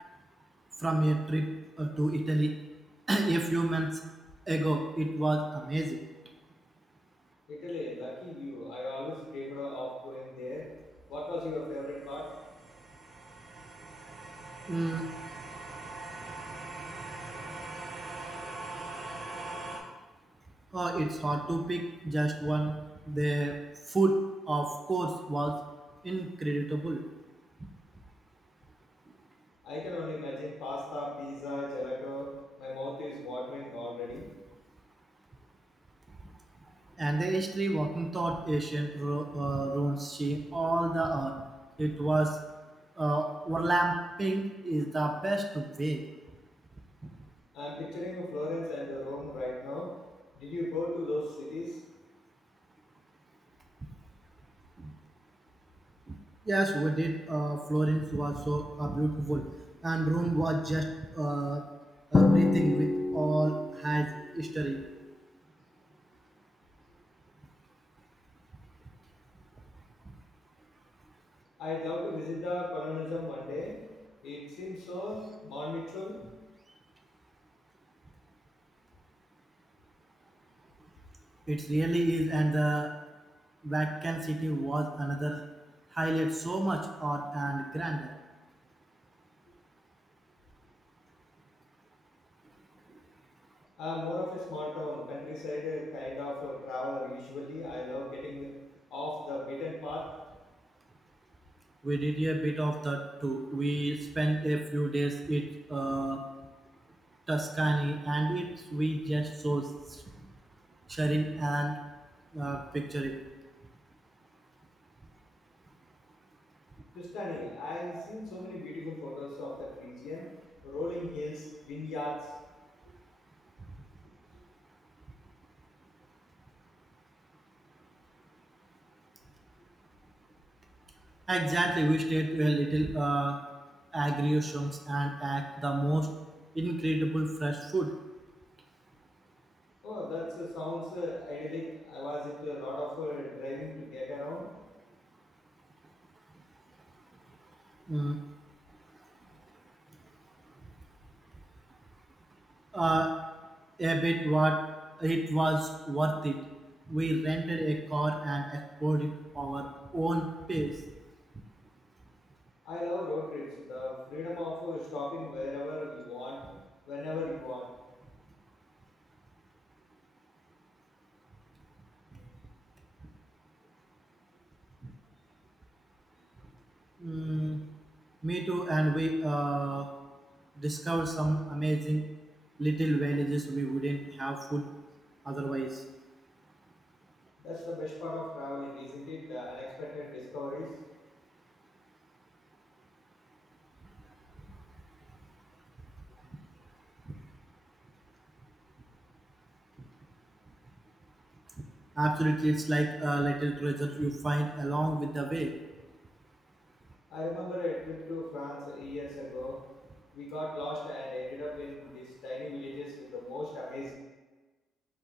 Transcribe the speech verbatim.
from a trip uh, to Italy a few months ago. It was amazing. Italy, lucky you. I always dreamed of going there. What was your favorite part? Uh, it's hard to pick just one. The food, of course, was incredible. I can only imagine pasta, pizza, gelato. My mouth is watering already. And the history walking thought ancient ru- uh, ruins, seeing all the art. It was uh, overlapping is the best way. I'm picturing Florence and Rome right now. Did you go to those cities? Yes, we did. Uh, Florence was so uh, beautiful, and Rome was just uh, uh, breathing with all has history. I'd love to visit the Colonialism one day. It seems so monumental. It really is, and the Vatican City was another highlight. So much art and grandeur. I'm more of a small town, countryside uh, kind of a traveler usually. I love getting off the beaten path. We did a bit of that too. We spent a few days in uh, Tuscany, and it's we just so serene and uh, picturesque. Tuscany, I've seen so many beautiful photos of that region. Rolling hills, vineyards. Exactly, we stayed to a little uh, agrariums and ate the most incredible fresh food. Oh, that uh, sounds uh, idyllic. Uh, Was it a lot of uh, driving to get around? Mm. Uh, a bit what it was worth it. We rented a car and explored it our own pace. I love road trips. The freedom of uh, stopping wherever you want, whenever you want. Mm, me too, and we uh, discovered some amazing little villages we wouldn't have food otherwise. That's the best part of traveling, isn't it? The unexpected discoveries. Absolutely, it's like a little treasure you find along with the way. I remember a trip to France years ago. We got lost and ended up in these tiny villages with the most amazing.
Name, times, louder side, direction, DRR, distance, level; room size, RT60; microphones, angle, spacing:
voice 1, 0.8-1.5 1.8-2.5 3.1-3.9 4.5-6.0 14.7-15.1 20.7-22.7 23.1-23.6 23.9-24.2 24.5-25.5 26.0-27.0 37.0-41.3 41.8-42.4 43.0-46.0 54.8-54.9 56.1-56.2 56.5-59.5 59.8-60.9 61.1-61.6 62.1-64.1 64.3-64.8 81.5-82.9 83.6-85.4 85.9-88.1 101.8-105.4 105.7-106.2 107.3-110.0 110.9-111.7 112.3-113.1 117.9-118.0 131.3-133.4 133.9-136.1 136.5-137.9 147.9-148.2 152.7-153.1 153.8-154.6 155.0-156.4 156.9-159.1 159.3-159.7 159.9-160.7 174.8-174.9 177.0-177.6 178.2-179.9 180.6-182.0 182.6-184.6 185.3-185.8 201.6-201.7 202.0-205.5, right 1 dB, 25° right, 4 dB, 0.4 m, -30 dB
voice 2, 7.5-10.7 11.1-12.3 29.6-32.3 32.6-34.3 47.5-49.9 50.3-51.8 71.6-73.8 74.2-76.2 93.8-98.5 98.9-100.1 116.9-120.3 120.6-122.3 139.8-144.5 162.6-166.4 166.8-167.7 187.4-190.7 207.1-209.6 210.1-213.9, left 1 dB, 80° left, -2 dB, 0.8 m, -37 dB
sound 1, 11.0-19.8, right 2 dB, 45° right, 0.8 m, -43 dB
Drum, 62.1-63.9, left 3 dB, 35° left, 0.4 m, -25 dB
4.8 x 2.8 x 3.9 m, 1.2 s
cardioid pair, 90°, 0 cm